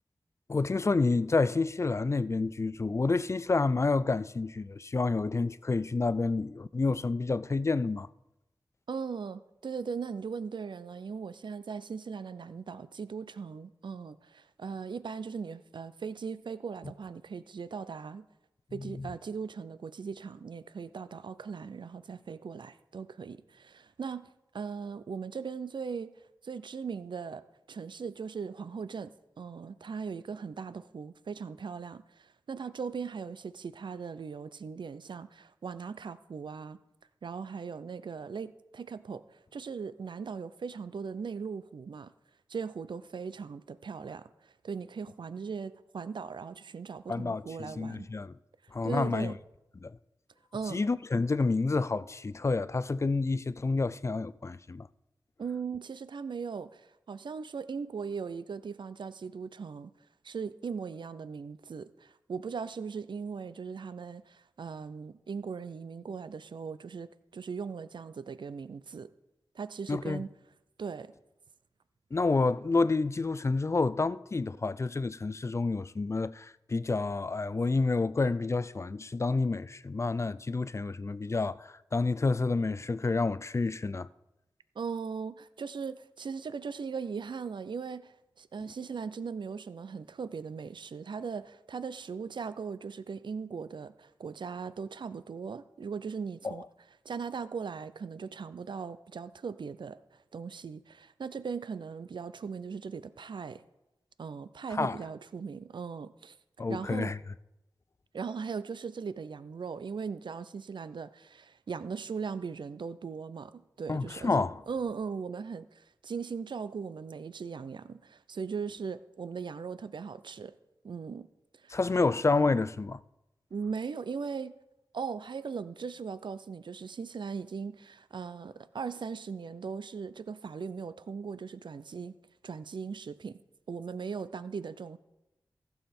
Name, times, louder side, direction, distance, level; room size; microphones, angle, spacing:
voice 1, 0.5-8.1 18.8-19.1 47.1-48.4 48.7-49.3 49.8-50.0 50.7-54.9 69.9-70.2 72.1-84.1 96.4-96.7 104.7-105.0 106.6-107.2 113.9-114.6 121.7-123.0, left 3 dB, 35° left, 0.4 m, -29 dB
voice 2, 8.9-18.3 18.7-24.3 24.5-26.1 26.4-36.8 37.2-42.1 42.5-48.1 48.8-49.3 50.5-50.8 55.4-59.9 60.2-69.1 69.5-70.3 70.8-71.1 84.8-96.6 97.0-103.6 104.2-106.4 106.7-107.1 108.1-114.3 114.7-120.5 120.8-121.3 121.6-122.1 123.5-124.5 124.9-132.1 132.4-133.4 133.7-135.0, right 5 dB, 70° right, 0.5 m, -39 dB
15.0 x 7.1 x 4.3 m
wide cardioid pair, 75°, 8 cm